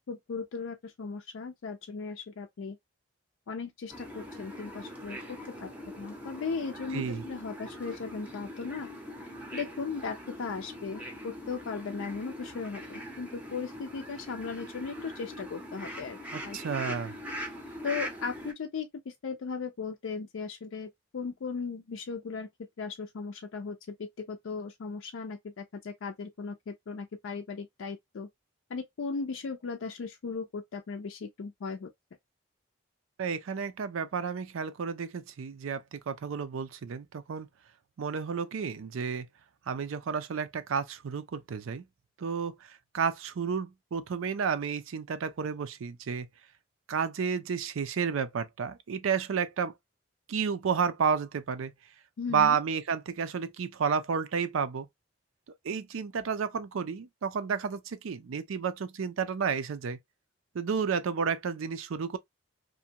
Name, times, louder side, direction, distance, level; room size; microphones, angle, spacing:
voice 1, 0.0-2.8 3.5-5.7 6.0-8.9 9.5-16.2 16.4-16.6 16.9-17.0 17.8-22.5 22.8-28.3 28.7-31.9 52.2-52.6, left 5 dB, 80° left, 0.4 m, -37 dB
sound 1, 3.9-18.5, equal, 5° right, 0.5 m, -42 dB
voice 2, 6.9-7.2 16.3-17.1 33.2-37.5 38.0-39.3 39.7-41.8 42.2-46.3 46.9-49.7 50.3-51.7 52.3-54.9 55.6-60.0 60.5-62.2, right 6 dB, 85° right, 0.4 m, -31 dB
2.6 x 2.2 x 2.7 m
head